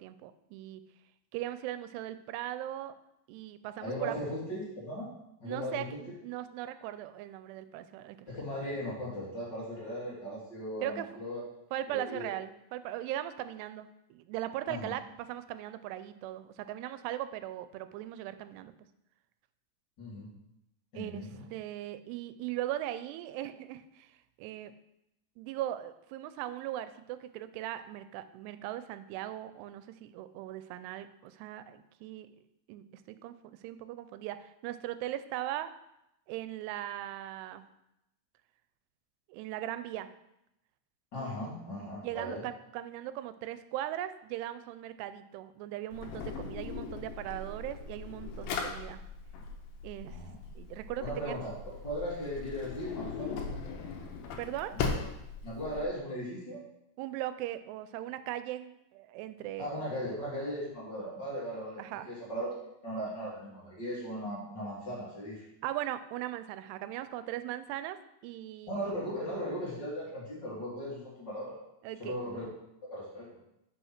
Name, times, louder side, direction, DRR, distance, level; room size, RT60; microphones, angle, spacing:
voice 1, 0.0-0.8 1.3-3.0 3.3-4.2 5.4-5.8 6.2-8.3 10.8-11.1 11.7-18.7 21.0-21.2 21.5-24.7 25.4-32.4 32.7-35.7 36.3-37.7 39.3-40.1 41.8-49.0 49.8-50.2 50.6-51.3 54.4-54.8 57.0-59.7 61.8-62.1 65.6-68.7 71.8-72.2, right 13 dB, 85° right, 12 dB, 2.6 m, -39 dB
voice 2, 3.8-5.1 5.4-6.1 8.3-11.4 11.9-12.3 14.7-14.9 20.0-20.3 20.9-21.5 41.1-42.4 50.1-50.4 51.0-53.5 54.7-55.0 55.4-56.6 59.6-65.5 68.7-71.6 72.0-72.4 72.9-73.4, equal, 40° left, -7 dB, 1.6 m, -38 dB
Drawer open or close, 45.9-55.9, left 5 dB, 75° left, 2.4 m, -39 dB
5.9 x 5.5 x 5.8 m, 0.83 s
omnidirectional pair, 4.7 m